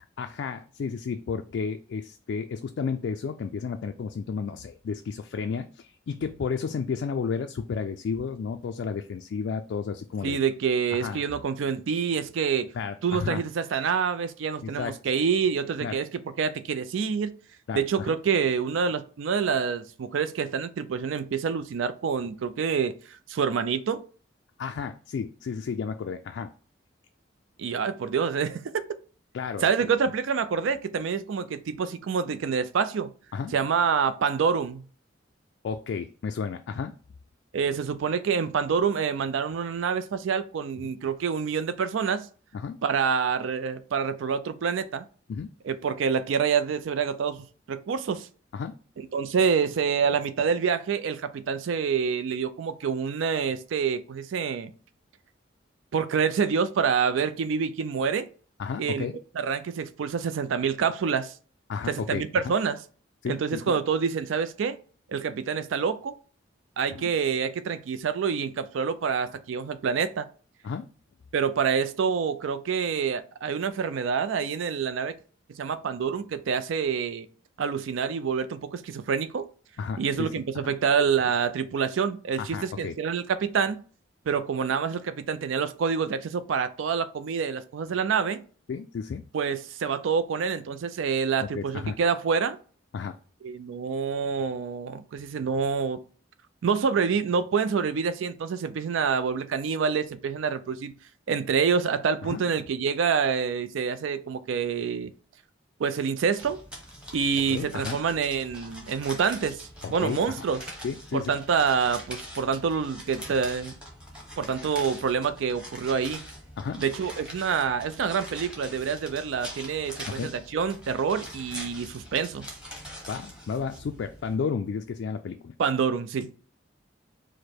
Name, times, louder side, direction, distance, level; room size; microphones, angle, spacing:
voice 1, 0.2-10.4 10.9-11.2 12.7-13.4 14.6-15.0 15.8-16.0 17.7-18.1 24.6-26.5 29.3-29.7 33.3-33.5 35.6-37.0 40.8-40.9 42.5-42.8 45.3-45.5 48.5-48.7 58.6-59.2 61.7-62.5 63.2-63.8 66.9-67.1 70.6-70.9 79.8-80.7 82.4-83.0 88.7-89.2 91.4-92.0 92.9-93.2 102.2-102.4 107.5-108.0 109.8-110.5 110.8-111.3 116.6-116.8 120.1-120.3 123.1-125.5, left 5 dB, 65° left, 0.3 m, -32 dB
voice 2, 10.2-12.7 13.0-16.1 16.4-17.3 17.7-24.0 27.6-28.8 29.6-33.1 33.5-34.8 37.5-42.3 42.8-45.1 45.6-48.3 49.1-54.7 55.9-58.3 58.8-59.1 59.4-61.3 61.9-62.8 63.3-64.8 65.1-66.1 66.8-70.3 71.3-75.2 75.5-77.3 77.6-79.5 80.0-83.8 84.3-88.4 89.3-92.6 93.4-96.0 96.6-100.9 101.3-105.1 105.8-106.6 107.1-110.6 111.1-113.7 114.4-116.2 116.8-122.5 125.6-126.3, right 6 dB, 80° right, 0.4 m, -27 dB
sound 1, 106.4-124.4, equal, 5° right, 1.0 m, -43 dB
4.9 x 2.1 x 4.3 m
head